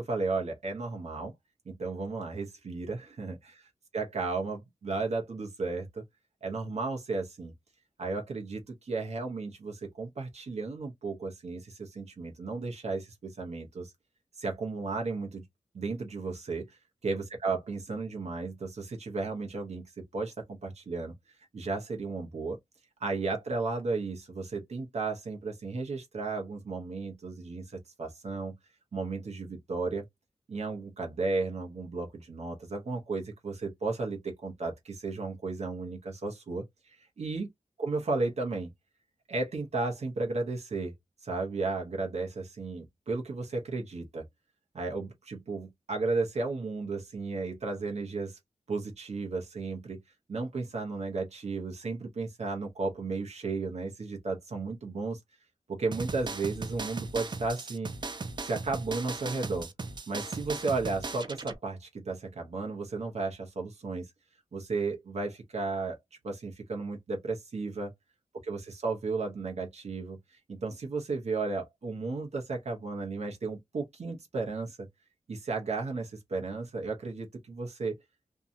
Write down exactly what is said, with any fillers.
Eu falei: "Olha, é normal, então vamos lá, respira, se acalma, vai dar tudo certo, é normal ser assim". Aí eu acredito que é realmente você compartilhando um pouco, assim, esse seu sentimento, não deixar esses pensamentos se acumularem muito dentro de você, porque aí você acaba pensando demais. Então, se você tiver realmente alguém que você pode estar compartilhando, já seria uma boa. Aí, atrelado a isso, você tentar sempre, assim, registrar alguns momentos de insatisfação, momentos de vitória, em algum caderno, algum bloco de notas, alguma coisa que você possa ali ter contato, que seja uma coisa única, só sua. E, como eu falei também, é tentar sempre agradecer, sabe? Ah, agradece, assim, pelo que você acredita. Eh, o tipo, agradecer ao mundo, assim, eh, e trazer energias positivas sempre, não pensar no negativo, sempre pensar no copo meio cheio, né? Esses ditados são muito bons, porque muitas vezes o mundo pode estar, assim, se acabando ao seu redor. Mas se você olhar só para essa parte que está se acabando, você não vai achar soluções. Você vai ficar, tipo assim, ficando muito depressiva, porque você só vê o lado negativo. Então, se você vê, olha, o mundo está se acabando ali, mas tem um pouquinho de esperança e se agarra nessa esperança, eu acredito que você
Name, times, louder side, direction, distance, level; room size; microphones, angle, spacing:
voice 1, 0.0-1.3 1.7-3.4 3.9-6.0 6.4-7.5 8.0-13.9 14.4-15.4 15.7-20.3 20.6-21.1 21.5-22.6 23.0-28.5 28.9-30.1 30.5-37.5 37.8-38.7 39.3-40.9 41.2-44.2 44.7-48.4 48.7-50.0 50.3-55.2 55.7-57.9 58.4-59.7 60.1-64.1 64.5-66.0 66.2-67.9 68.4-74.9 75.3-77.9, right 3 dB, 60° right, 0.8 m, -34 dB
sound 1, 55.9-61.6, right 3 dB, 35° right, 0.5 m, -38 dB
2.7 x 2.2 x 2.6 m
wide cardioid pair, 75°, 13 cm